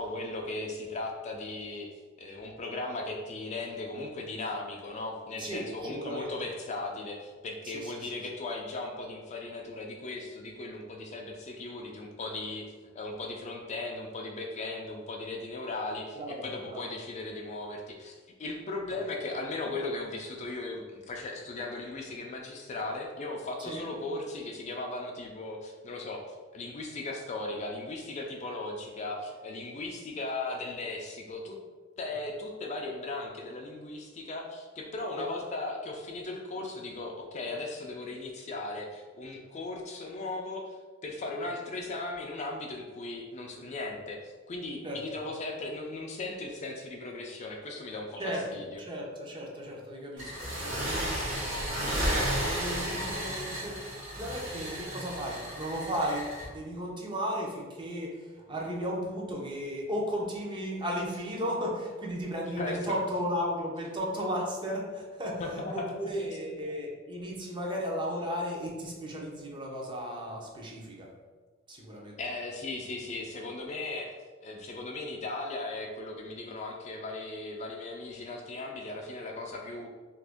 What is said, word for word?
quello che si tratta di eh, un programma che ti rende comunque dinamico, no? Nel sì, senso comunque sì, molto versatile, perché sì, vuol sì, dire sì. che tu hai già un po' di infarinatura di questo, di quello, un po' di cyber security, un po' di, eh, un po' di front-end, un po' di back-end, un po' di reti neurali no, e poi dopo no. puoi decidere di muoverti. Il problema è che, almeno quello che ho vissuto io face, studiando linguistica e magistrale, io ho fatto sì. solo corsi che si chiamavano tipo, non lo so, linguistica storica, linguistica tipologica, linguistica del lessico, tutte, tutte varie branche della linguistica, che però una volta che ho finito il corso dico ok, adesso devo reiniziare un corso nuovo per fare un altro esame in un ambito in cui non so niente, quindi certo. mi ritrovo sempre, non, non sento il senso di progressione, e questo mi dà un po' certo, fastidio. Certo, certo, certo, ti capisco. Che cosa fai? Non lo fai, devi continuare finché arrivi a un punto che o continui all'infinito, quindi ti prendi ventotto laurea, ventotto master, oppure inizi magari a lavorare e ti specializzi in una cosa specifica, sicuramente. Eh, sì, sì, sì, secondo me, eh, secondo me in Italia è quello che mi dicono anche vari, vari miei amici in altri ambiti, alla fine la cosa più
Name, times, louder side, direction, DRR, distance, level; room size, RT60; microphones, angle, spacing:
voice 1, 0.0-1.9 2.2-12.7 12.9-26.2 26.5-31.6 32.0-40.8 41.0-48.8 62.6-62.9 65.4-66.0 66.3-66.7 72.2-74.1 74.4-79.9, left 2 dB, 35° left, 1 dB, 0.4 m, -37 dB
voice 2, 5.9-6.3 7.6-8.1 16.2-16.4 16.7-16.9 18.9-19.0 23.7-23.8 35.2-35.3 44.8-45.0 48.2-51.2 51.5-53.8 54.2-58.2 58.5-71.1 71.7-72.2, equal, 25° right, -2 dB, 0.6 m, -35 dB
worn engine revving, 50.2-56.5, equal, 45° right, 1.3 m, -33 dB
2.8 x 2.5 x 3.4 m, 1.4 s
head